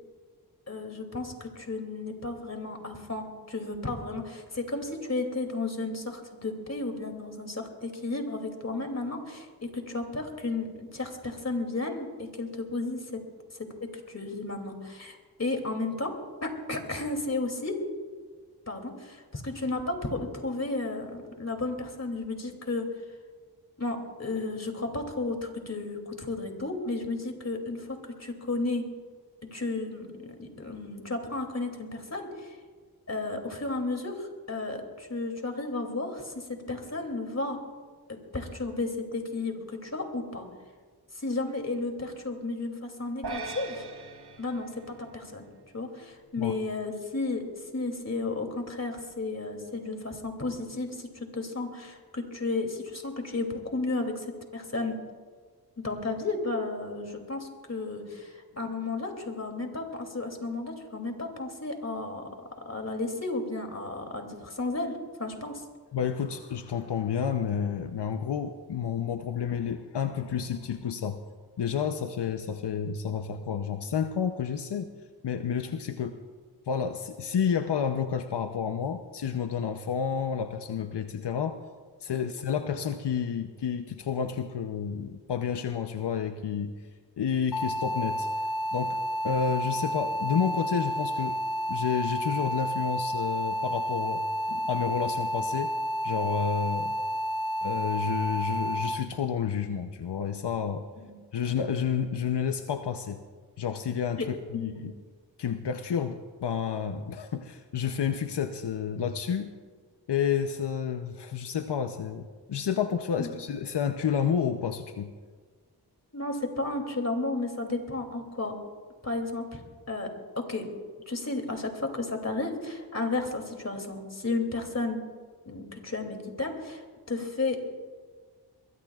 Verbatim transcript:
euh, je pense que tu n'es pas vraiment à fond. Tu veux pas vraiment. C'est comme si tu étais dans une sorte de paix ou bien dans une sorte d'équilibre avec toi-même maintenant et que tu as peur qu'une tierce personne vienne et qu'elle te bousille cette, cette paix que tu vis maintenant. Et en même temps, c'est aussi, pardon, parce que tu n'as pas pro- trouvé euh, la bonne personne. Je me dis que non, euh, je crois pas trop au truc du coup de foudre et tout, mais je me dis qu'une fois que tu connais, tu, euh, tu apprends à connaître une personne, euh, au fur et à mesure, euh, tu, tu arrives à voir si cette personne va euh, perturber cet équilibre que tu as ou pas. Si jamais elle le perturbe, mais d'une façon négative, ben non, c'est pas ta personne, tu vois. Mais Bon. euh, si, si c'est au contraire, c'est euh, c'est d'une façon positive, si tu te sens que tu es, si tu sens que tu es beaucoup mieux avec cette personne dans ta vie, bah, je pense que à un moment-là, tu vas même pas penser, à ce moment-là, tu vas même pas penser à, à la laisser ou bien à, à vivre sans elle. Enfin, je pense. Bah écoute, je t'entends bien, mais, mais en gros, mon, mon problème, il est un peu plus subtil que ça. Déjà, ça fait, ça fait, ça va faire quoi? Genre cinq ans que j'essaie. Mais, mais le truc, c'est que, voilà, si- s'il n'y a pas un blocage par rapport à moi, si je me donne à fond, la personne me plaît, et cetera, c'est, c'est la personne qui, qui, qui trouve un truc euh, pas bien chez moi, tu vois, et qui, et qui stop net. Donc, euh, je sais pas. De mon côté, je pense que j'ai, j'ai toujours de l'influence euh, par rapport à mes relations passées. Genre, euh, euh, je, je, je suis trop dans le jugement, tu vois, et ça, je, je, je- je ne laisse pas passer. Genre, s'il y a un truc Et- qui, qui me perturbe, ben, je fais une fixette euh, là-dessus, et ça, je sais pas, c'est, je sais pas pour toi, est-ce que c'est c'est un tue-l'amour ou pas, ce truc? Non, c'est pas un tue l'amour, mais ça dépend encore. Par exemple, euh, ok, tu sais, à chaque fois que ça t'arrive, inverse la situation. Si une personne que tu aimes et qui t'aime te fait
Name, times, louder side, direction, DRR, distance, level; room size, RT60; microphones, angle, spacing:
voice 1, 0.7-13.2 13.5-16.1 16.4-17.8 18.7-22.9 23.8-28.9 29.5-32.6 33.1-37.6 38.1-40.5 41.1-43.8 44.4-45.4 45.7-47.5 47.7-54.3 54.5-55.0 55.8-65.6 101.0-101.1 104.2-104.3 104.5-104.9 113.2-113.3 116.1-118.6 119.0-119.6 119.9-120.1 120.4-120.7 121.1-125.0 125.5-127.6, left 2 dB, 40° left, 3 dB, 2.7 m, -33 dB
sound 1, 43.2-45.7, right 3 dB, 75° right, 1.3 m, -41 dB
voice 2, 65.9-71.2 71.6-74.9 75.2-76.2 76.7-81.6 82.0-86.7 87.2-88.3 88.7-91.4 91.7-95.8 96.0-96.9 97.6-100.8 101.3-103.2 103.6-104.9 105.4-109.5 110.1-115.1, left 7 dB, 90° left, 7 dB, 0.7 m, -30 dB
sound 2, 87.5-98.9, equal, 70° left, 1.2 m, -30 dB
22.5 x 22.0 x 2.4 m, 1.5 s
wide cardioid pair, 70°, 40 cm